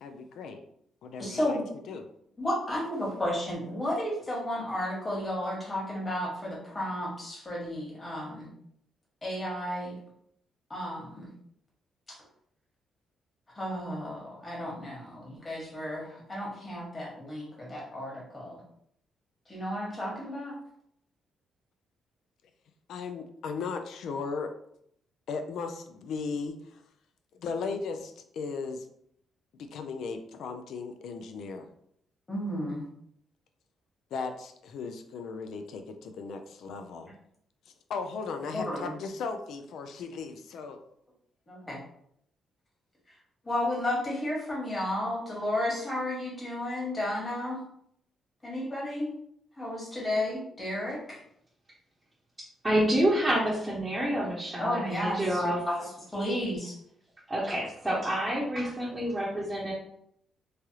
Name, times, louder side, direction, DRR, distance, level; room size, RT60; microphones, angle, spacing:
voice 1, 0.0-0.6 1.0-1.6 1.9-2.0 22.9-24.5 25.3-26.8 27.4-28.8 29.7-31.7 34.1-37.1 37.9-40.8, left 4 dB, 75° left, 6 dB, 0.4 m, -36 dB
voice 2, 1.2-1.6 2.4-8.5 9.2-9.9 10.7-11.3 13.5-18.6 19.5-20.5 32.3-32.8 38.5-38.9 41.5-41.8 43.4-47.6 48.4-49.1 49.6-51.2 54.6-55.4 55.6-56.7, left 1 dB, 20° left, -4 dB, 1.4 m, -33 dB
voice 3, 52.6-55.6 57.3-59.7, right 1 dB, 15° right, -6 dB, 0.8 m, -28 dB
3.1 x 2.3 x 2.8 m, 0.70 s
cardioid pair, 95°, 0 cm